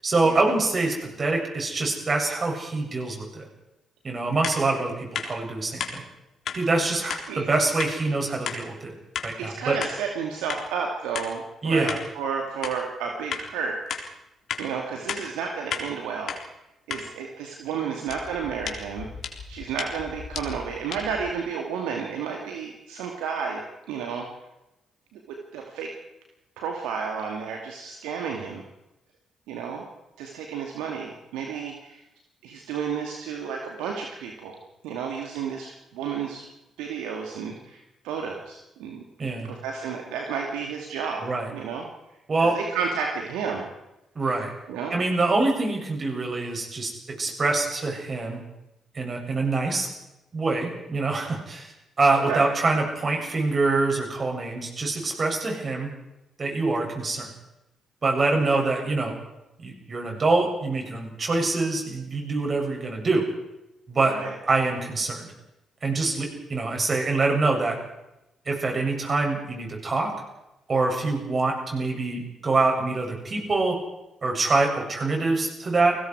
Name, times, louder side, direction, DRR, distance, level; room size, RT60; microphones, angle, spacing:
voice 1, 0.0-3.5 4.0-6.0 6.5-8.9 9.2-9.8 11.6-12.0 39.2-39.5 41.2-41.5 42.3-42.6 44.1-44.5 44.9-46.9 47.2-48.4 48.9-49.9 50.3-55.9 56.4-57.3 58.0-59.1 59.6-63.3 63.9-64.1 64.5-65.3 65.8-67.8 68.5-70.1 70.7-73.8 74.2-75.9, right 3 dB, 40° right, 1 dB, 7.7 m, -25 dB
sound 1, 4.4-4.6 5.1-5.3 5.8-5.9 6.5-6.6 7.1-7.2 7.8-7.9 8.5-8.6 9.2-9.3 9.8-10.0 10.5-10.6 11.1-11.3 11.9-12.0 12.6-12.8 13.3-13.4 13.9-14.0 14.5-14.6 15.1-15.2 15.7-15.9 16.3-16.4 16.9-17.0 18.1-21.3, left 7 dB, 60° left, 3.5 m, -33 dB
voice 2, 9.4-13.8 14.6-16.3 16.9-19.1 19.5-23.6 23.9-24.3 25.1-25.9 26.6-28.6 29.5-29.8 30.2-32.0 32.4-34.6 34.8-36.4 36.8-39.0 39.4-41.8 42.4-43.7 44.2-44.3 44.7-45.0 52.2-52.5 58.5-58.6 64.0-64.3, right 6 dB, 70° right, 1 dB, 2.4 m, -32 dB
29.5 x 20.0 x 4.9 m, 0.92 s
figure-of-eight pair, 40°, 0 cm